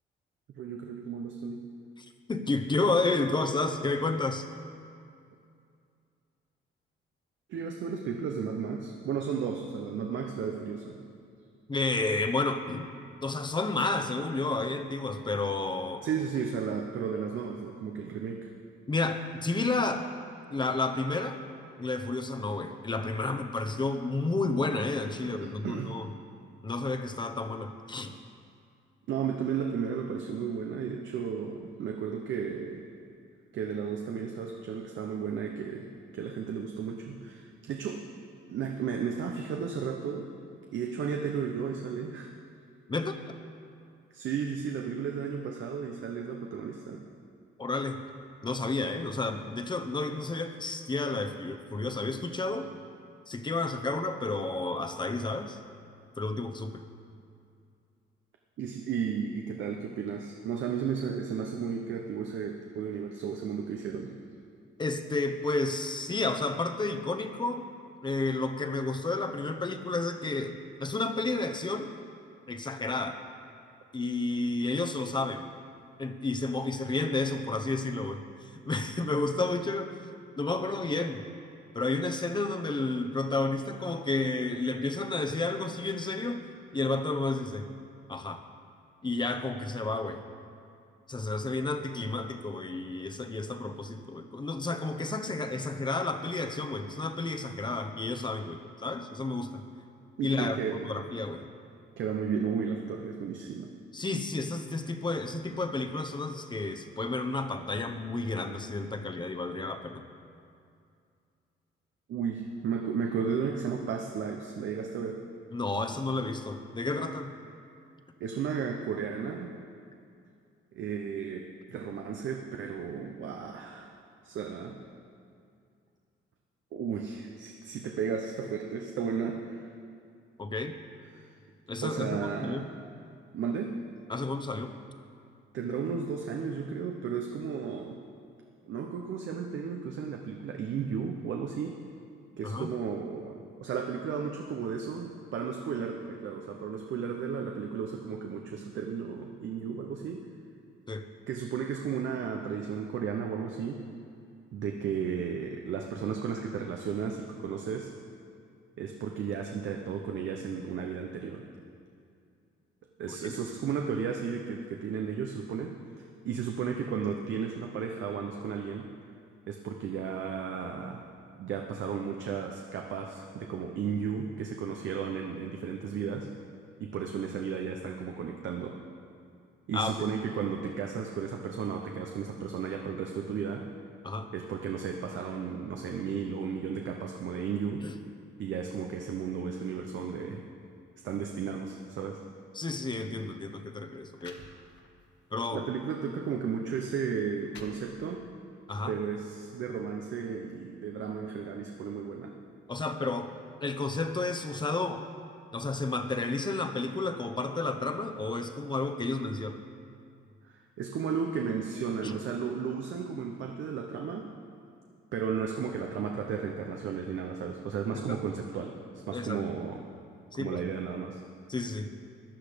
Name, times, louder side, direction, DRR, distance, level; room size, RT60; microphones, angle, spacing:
voice 1, 0.6-1.6 7.5-11.0 16.0-18.5 25.2-25.9 29.1-32.9 33.5-38.0 38.5-40.3 40.7-42.3 44.1-47.0 58.6-64.1 100.2-100.9 102.0-103.7 112.1-115.2 118.2-119.5 120.7-123.9 124.2-124.8 126.7-129.7 131.1-131.2 131.8-132.7 133.3-133.7 135.5-138.0 138.7-141.7 142.4-150.2 151.3-153.8 154.5-157.9 158.8-161.4 163.0-165.7 166.0-168.9 169.5-171.0 171.4-176.3 176.8-178.8 179.7-183.6 184.3-187.8 188.4-190.4 191.0-192.2 195.5-198.3 198.9-202.3 210.5-214.3 215.1-219.8 220.3-221.2, right 6 dB, 70° right, 2 dB, 0.9 m, -34 dB
voice 2, 2.0-4.5 11.7-12.9 13.2-16.1 18.9-20.1 20.5-21.4 21.8-26.1 26.6-28.1 42.9-43.2 47.6-48.0 48.4-52.7 53.3-55.6 56.2-56.8 64.8-67.7 68.0-71.9 72.5-73.2 73.9-75.5 76.0-80.0 80.4-81.2 81.7-86.4 86.7-87.7 88.1-88.4 89.0-90.2 91.1-99.6 100.2-100.6 100.8-101.5 103.9-110.1 115.5-117.3 130.4-130.8 131.7-132.7 134.1-134.7 142.4-142.7 150.9-151.1 163.1-163.4 179.7-180.0 184.0-184.3 187.8-188.0 192.5-194.4 195.3-195.6 198.7-198.9 202.7-203.3 203.6-205.0 205.5-209.7 212.0-212.2 217.9-218.2 219.1-219.4 220.3-220.7 221.5-221.9, left 3 dB, 20° left, 7 dB, 1.0 m, -31 dB
sound 1, 193.0-193.1 193.8-193.9 194.1-195.1 195.6-195.8 196.6-196.7 197.2-198.3, left 4 dB, 65° left, 1.4 m, -51 dB
15.0 x 10.0 x 5.2 m, 2.4 s
cardioid pair, 90°, 20 cm